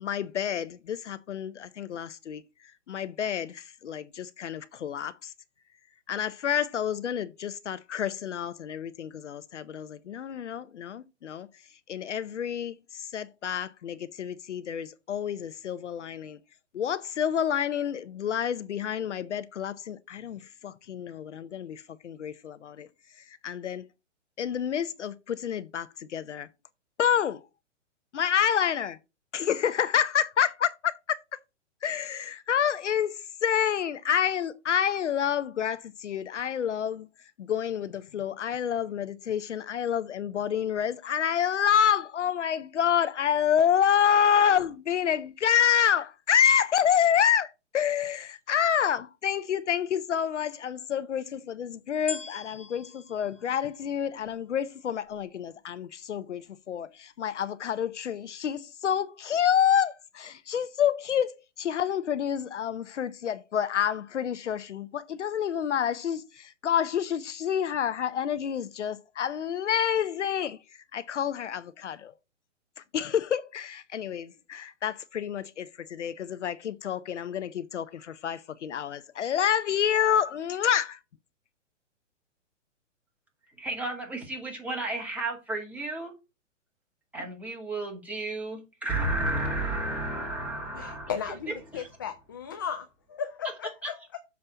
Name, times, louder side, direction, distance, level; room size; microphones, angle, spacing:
voice 1, 0.0-2.4 2.9-5.3 6.1-11.5 11.9-16.4 16.7-22.9 23.3-23.8 24.4-26.5 27.0-27.4 28.1-29.0 29.3-31.2 31.8-37.1 37.4-70.6 70.9-72.1 72.9-81.0, left 9 dB, 70° left, 0.7 m, -28 dB
sound 1, 52.1-54.5 55.1-55.2, left 5 dB, 85° left, 2.2 m, -42 dB
voice 2, 83.6-86.2 87.1-91.1 91.5-91.9 93.8-93.9, right 2 dB, 5° right, 2.3 m, -32 dB
voice 3, 90.7-94.2, left 7 dB, 20° left, 0.3 m, -36 dB
7.0 x 4.3 x 6.1 m
figure-of-eight pair, 125°, 37 cm